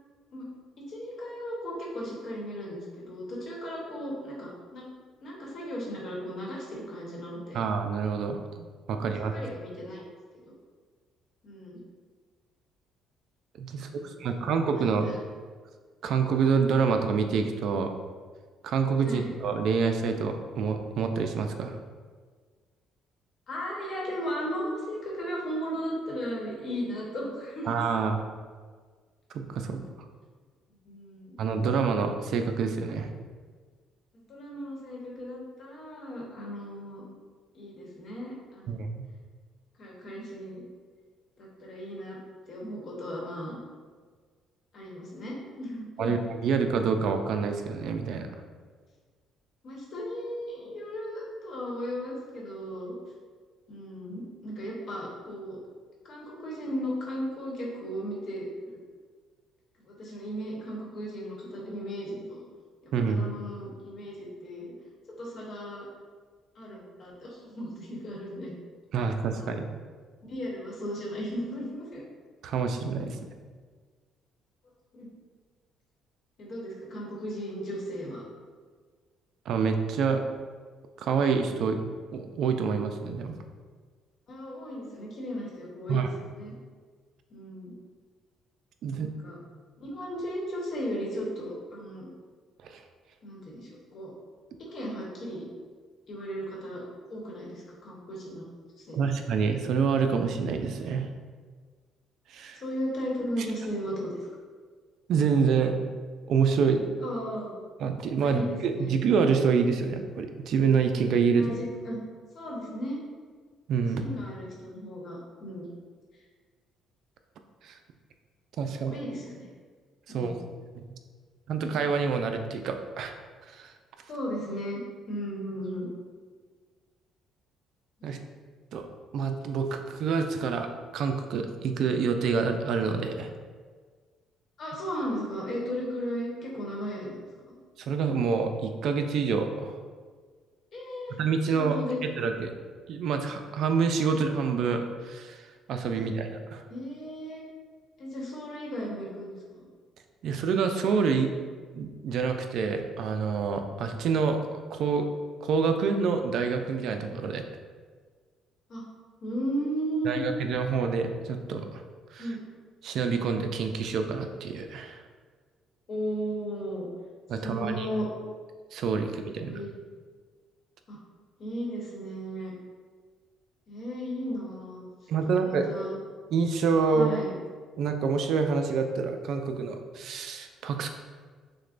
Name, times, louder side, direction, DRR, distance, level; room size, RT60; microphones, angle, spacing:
voice 1, 0.9-4.9 5.2-7.6 8.9-9.0 9.3-10.1 10.4-10.5 11.4-11.8 13.7-14.7 15.0-15.1 19.0-19.3 23.5-28.0 30.8-31.4 34.3-37.0 37.5-38.7 39.8-40.6 41.4-42.2 42.5-43.6 44.7-46.2 49.6-52.9 53.7-55.6 56.0-58.8 59.9-62.5 62.8-64.7 65.2-65.9 66.5-68.5 69.0-69.1 69.4-69.5 70.3-72.0 74.9-75.1 76.4-78.2 84.3-86.5 87.3-87.7 88.9-89.4 89.8-92.1 93.2-94.1 94.7-95.5 96.1-96.8 97.1-98.5 98.8-99.0 102.6-104.2 107.0-107.5 108.2-108.9 111.3-112.0 112.3-113.0 114.0-115.7 118.9-119.5 120.1-120.4 124.1-124.8 125.1-125.9 128.0-128.2 134.6-137.6 140.7-141.2 141.5-142.0 145.9-146.0 146.7-147.5 148.0-149.7 158.7-158.8 159.2-160.2 162.2-162.4 165.9-166.9 167.4-168.1 169.5-169.7 170.9-171.0 171.4-172.5 173.7-174.9 175.2-176.0 176.9-177.4, equal, 50° left, -3 dB, 1.1 m, -36 dB
voice 2, 7.5-9.3 13.6-13.9 14.2-15.1 16.0-17.9 18.6-21.8 27.7-28.2 29.3-29.8 31.4-33.1 38.7-39.1 46.0-48.4 62.9-63.2 68.9-69.8 72.4-73.2 79.5-80.2 81.0-81.8 82.1-83.4 85.9-86.1 88.8-89.1 92.6-92.8 98.9-101.1 102.3-102.6 105.1-105.7 106.3-106.9 107.8-111.4 113.7-114.0 117.6-117.7 118.6-119.0 120.1-120.3 120.8-120.9 121.5-123.1 123.5-123.7 128.0-128.2 128.7-128.9 129.1-133.3 137.9-139.8 141.2-142.5 142.9-146.6 150.2-151.3 151.7-154.4 154.7-155.1 155.4-157.4 160.0-161.8 162.1-162.2 162.8-165.0 167.3-167.9 168.7-169.6 175.1-175.7 176.3-177.2 177.8-180.9, right 5 dB, 65° right, 6 dB, 0.3 m, -27 dB
6.2 x 2.1 x 2.5 m, 1.5 s
cardioid pair, 135°, 0 cm